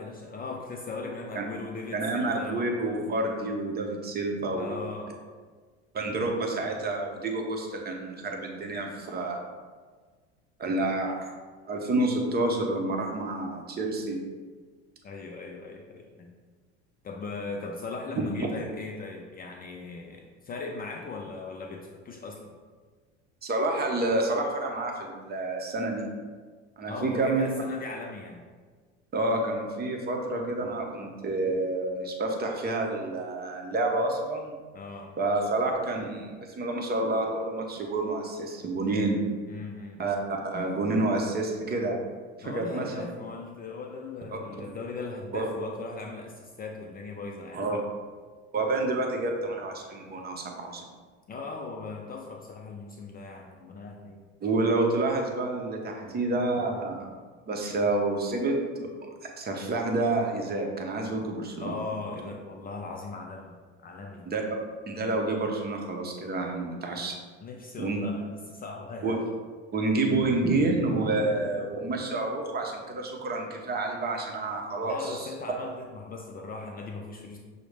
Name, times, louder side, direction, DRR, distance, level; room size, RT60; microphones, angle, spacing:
voice 1, 0.0-3.0 4.5-5.1 15.0-16.3 17.0-22.5 26.9-28.4 34.7-35.1 39.5-40.2 42.4-47.6 51.3-54.2 61.6-63.5 63.8-64.3 67.4-69.2 74.8-77.4, left 3 dB, 25° left, 1 dB, 0.4 m, -39 dB
voice 2, 1.9-4.8 5.9-9.4 10.6-11.3 11.7-14.2 18.4-18.5 23.4-26.1 26.8-27.6 29.1-34.5 35.2-39.3 40.0-42.0 42.4-42.9 44.3-44.4 45.3-45.5 47.5-47.8 48.5-50.8 54.4-57.1 57.5-58.5 58.8-58.9 59.2-61.7 64.3-64.6 64.9-67.2 67.8-68.0 69.0-69.2 69.7-75.3, right 2 dB, 30° right, 2 dB, 0.7 m, -29 dB
6.1 x 2.1 x 3.3 m, 1.5 s
hypercardioid pair, 80°, 34 cm